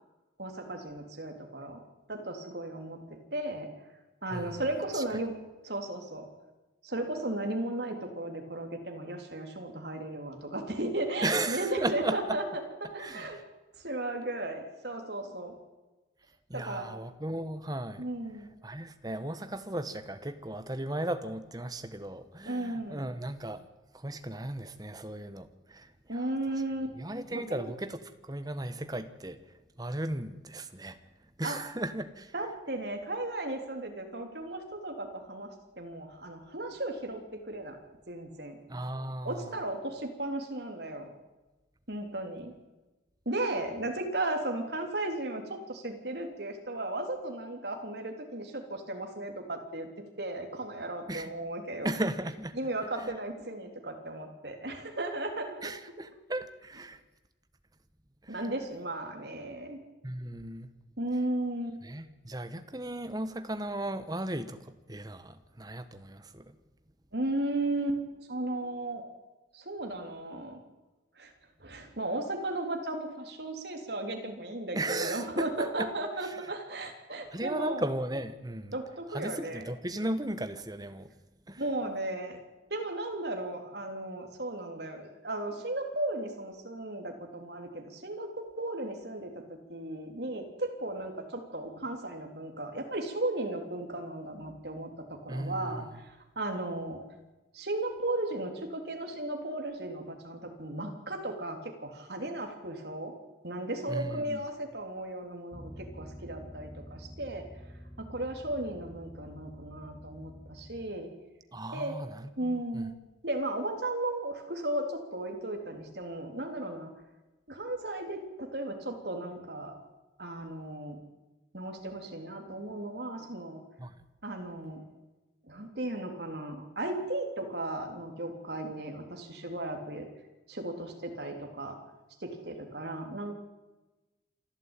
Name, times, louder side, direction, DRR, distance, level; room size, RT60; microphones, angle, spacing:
voice 1, 0.4-1.8 2.1-3.7 4.2-5.4 5.6-6.3 6.8-13.4 13.8-15.5 16.5-16.9 18.0-18.5 22.5-23.1 26.1-27.0 27.3-27.6 31.4-31.6 32.3-37.8 38.1-38.6 39.2-41.1 41.9-42.5 43.3-49.9 50.2-51.9 52.5-55.7 58.3-59.8 61.0-61.8 67.1-68.0 68.3-69.0 69.5-70.6 71.2-71.3 71.6-77.8 78.7-79.7 81.6-82.4 82.7-95.8 96.4-97.0 97.5-103.1 103.4-107.4 108.0-111.1 111.7-112.0 112.4-112.9 113.2-116.9 117.5-119.7 120.2-121.0 121.5-123.6 124.2-124.8 125.5-130.1 130.5-131.8 132.2-133.3, right 1 dB, 60° right, 4 dB, 3.6 m, -35 dB
voice 2, 11.2-12.4 13.0-13.3 16.5-18.1 18.6-23.7 23.9-26.3 27.0-28.0 28.3-29.4 29.8-31.0 31.4-32.3 38.7-39.6 51.1-51.3 51.8-52.6 53.0-53.2 55.6-57.0 58.2-58.5 60.0-60.7 61.8-66.5 74.7-75.9 77.3-78.8 79.1-81.1 81.5-81.6 95.3-95.9 103.9-104.4 111.5-112.9 123.8-123.9, right 1 dB, 20° right, 10 dB, 1.3 m, -36 dB
sound 1, 105.5-110.9, equal, ahead, 2.2 m, -48 dB
27.5 x 12.5 x 9.1 m, 1.1 s
head